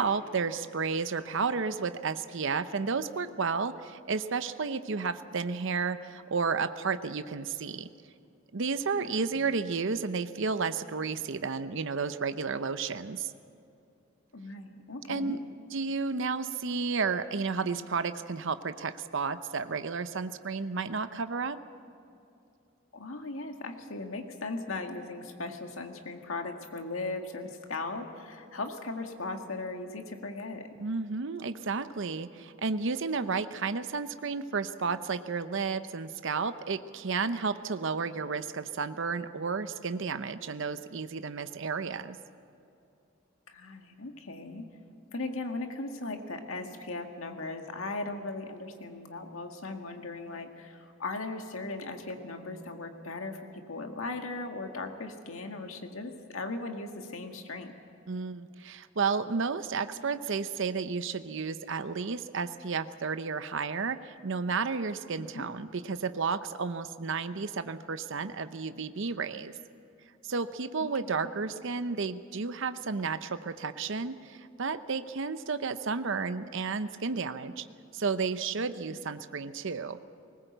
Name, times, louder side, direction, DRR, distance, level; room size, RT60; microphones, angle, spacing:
voice 1, 0.0-7.9 8.5-13.3 15.1-15.4 15.7-21.6 30.8-42.2 58.1-69.5 70.2-77.6 77.9-80.0, right 5 dB, 65° right, 11 dB, 0.7 m, -32 dB
voice 2, 14.3-15.4 22.9-30.7 43.5-44.7 45.1-57.7 65.3-65.4 70.8-71.3 78.9-79.0, left 3 dB, 90° left, 4 dB, 1.9 m, -38 dB
20.5 x 19.5 x 8.0 m, 2.5 s
head